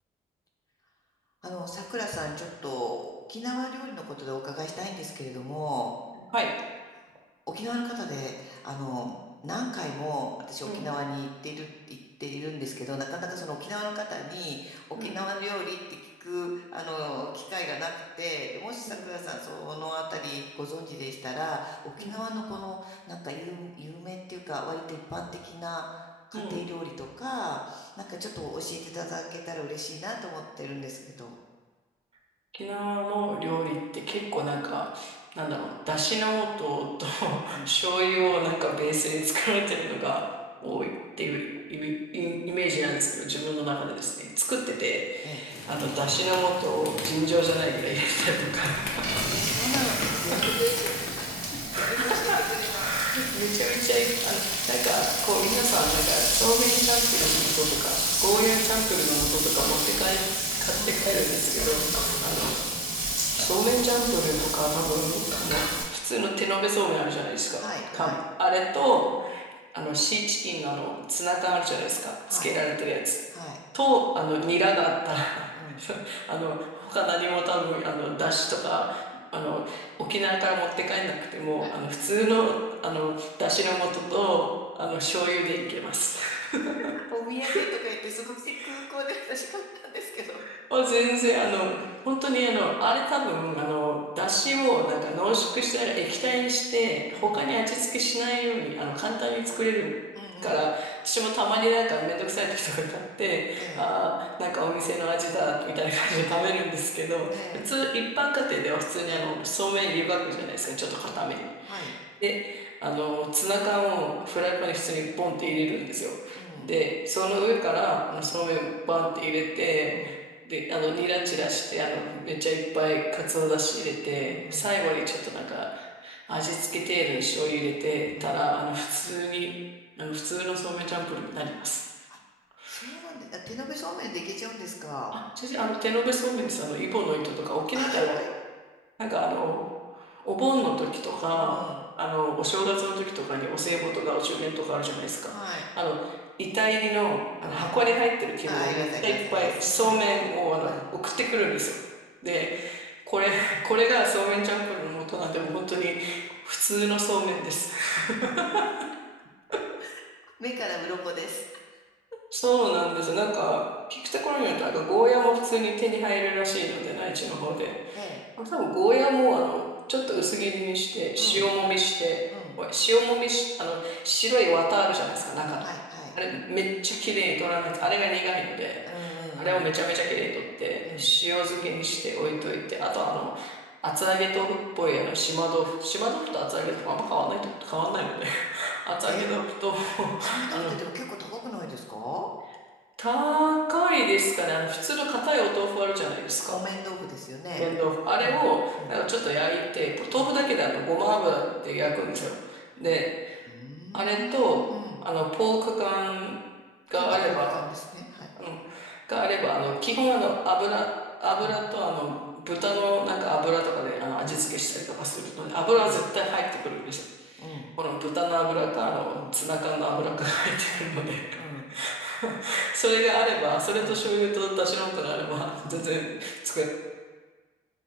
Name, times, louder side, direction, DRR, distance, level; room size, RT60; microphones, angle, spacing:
voice 1, 1.4-5.9 7.5-9.1 9.4-31.4 37.6-37.7 45.2-45.4 49.2-51.6 51.9-52.9 58.4-58.6 60.8-61.2 61.7-62.3 67.6-68.2 72.3-72.5 73.3-73.6 75.5-75.8 81.6-81.7 87.1-90.4 92.2-92.4 97.1-97.5 100.2-100.6 103.6-103.9 106.2-106.5 107.3-107.7 109.1-109.2 110.8-110.9 111.7-111.9 116.3-116.7 118.1-118.3 119.9-120.1 122.0-122.2 124.2-124.7 128.2-128.4 132.1-132.2 132.7-135.1 137.7-138.3 141.3-141.9 143.5-143.8 145.3-145.6 147.4-147.7 148.5-150.0 150.7-150.8 157.8-158.1 159.8-160.0 160.4-161.8 167.9-168.2 171.2-171.5 172.3-172.5 175.6-176.1 178.9-179.6 180.8-181.1 182.3-182.5 183.0-183.2 189.1-189.3 190.2-192.3 196.5-197.7 198.2-198.4 198.8-198.9 200.1-200.3 203.5-205.0 206.9-208.5 211.4-211.5 212.1-212.3 214.2-214.4 215.8-216.0 217.4-217.7 219.1-219.3 221.4-221.7 223.8-224.0 225.6-225.8, left 1 dB, 20° left, 0 dB, 0.4 m, -36 dB
voice 2, 32.5-40.2 40.6-40.9 41.2-49.2 49.8-50.0 50.3-50.4 51.7-52.4 52.7-60.2 60.6-62.5 63.3-67.6 67.9-68.1 68.4-69.5 69.7-73.2 73.7-79.0 79.3-82.5 82.8-84.5 84.8-86.9 87.4-87.6 88.6-88.8 90.4-99.9 100.4-120.2 120.4-129.5 130.0-132.1 132.6-133.0 135.1-138.1 139.0-139.6 139.9-141.6 142.0-150.8 151.0-151.8 152.2-158.9 159.5-159.6 162.3-163.6 163.9-168.1 168.4-172.2 172.6-175.6 176.2-190.7 193.0-196.6 197.6-203.5 203.9-204.6 205.0-206.4 206.9-207.6 208.4-210.9 211.2-221.3 221.7-226.6, right 2 dB, 35° right, 0 dB, 0.6 m, -27 dB
raindrops falling on leaves, 45.5-51.6, left 2 dB, 75° left, 0.5 m, -36 dB
Frying (food), 48.5-65.8, right 1 dB, 55° right, 1.0 m, -28 dB
3.5 x 2.5 x 2.4 m, 1.3 s
supercardioid pair, 50°, 16 cm